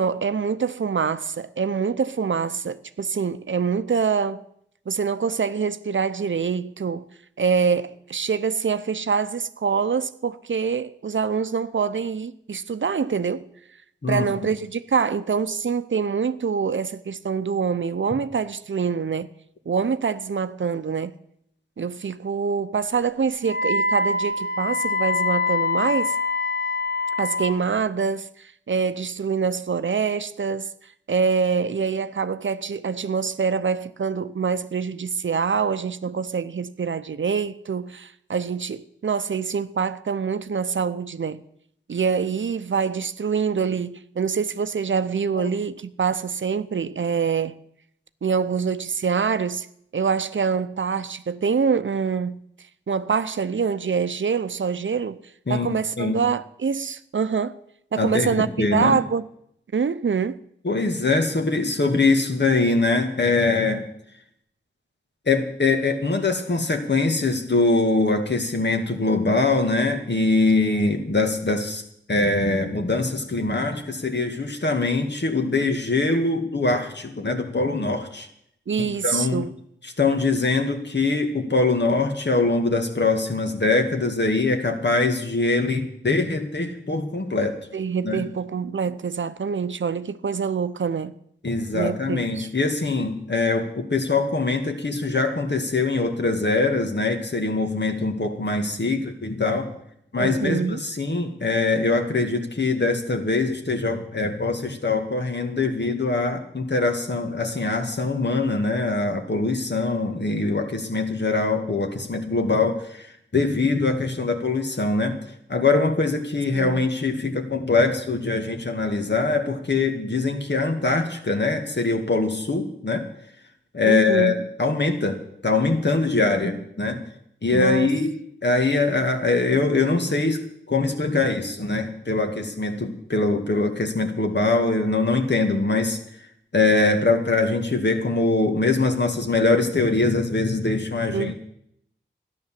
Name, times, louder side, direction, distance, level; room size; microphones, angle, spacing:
voice 1, 0.0-4.4 4.9-7.1 7.4-13.5 14.1-19.3 19.7-21.1 21.8-26.1 27.2-30.7 31.1-41.4 41.9-47.6 48.2-49.7 49.9-52.4 52.9-55.2 55.5-57.6 57.9-59.2 59.7-60.4 78.7-79.5 87.7-91.2 91.7-92.5 100.2-100.8 116.5-116.8 123.9-124.3 127.5-127.9 141.1-141.3, right 6 dB, 75° right, 0.6 m, -25 dB
voice 2, 14.0-14.5 45.4-45.5 55.5-55.7 56.0-56.2 58.0-58.9 60.6-63.8 65.3-71.8 72.1-78.3 79.0-79.5 80.0-87.6 88.0-88.2 91.4-99.7 100.1-113.1 113.3-115.2 115.5-123.1 123.7-127.0 127.4-136.0 136.5-141.3, left 3 dB, 60° left, 2.0 m, -23 dB
Wind instrument woodwind instrument, 23.4-27.5, left 3 dB, 85° left, 3.5 m, -24 dB
13.5 x 10.5 x 7.5 m
wide cardioid pair, 65°, 20 cm